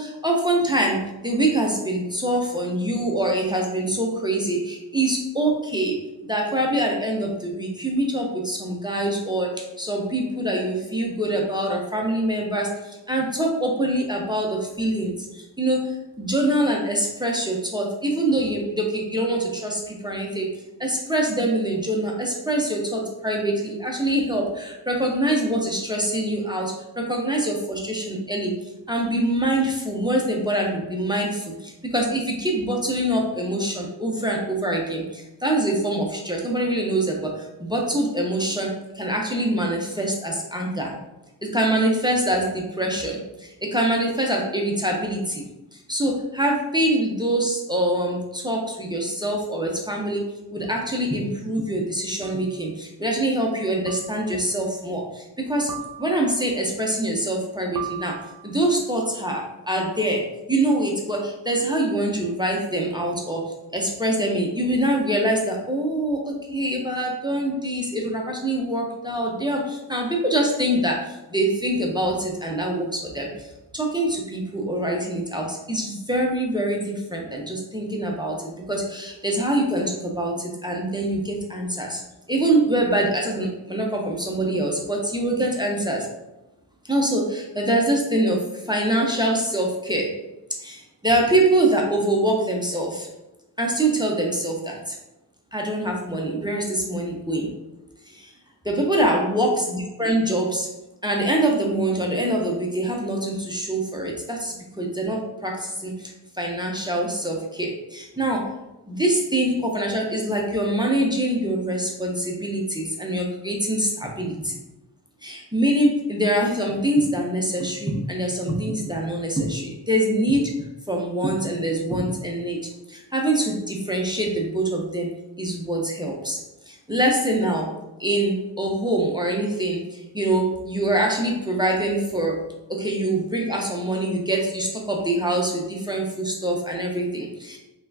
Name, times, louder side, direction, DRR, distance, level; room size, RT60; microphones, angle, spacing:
voice 1, 0.0-20.5 20.8-28.6 28.9-41.0 41.4-45.4 45.7-82.0 82.3-86.1 86.9-90.2 90.6-93.1 93.6-95.0 95.5-97.5 98.1-98.3 98.6-100.7 101.0-108.5 108.9-114.6 115.2-127.7 128.0-132.4 132.7-137.6, right 1 dB, 10° right, -1 dB, 0.7 m, -24 dB
sound 1, 50.6-50.7 52.2-52.6 53.9-54.4 55.7-56.5 57.8-58.7, right 9 dB, 45° right, 0.6 m, -38 dB
4.2 x 3.4 x 2.7 m, 0.98 s
wide cardioid pair, 80°, 47 cm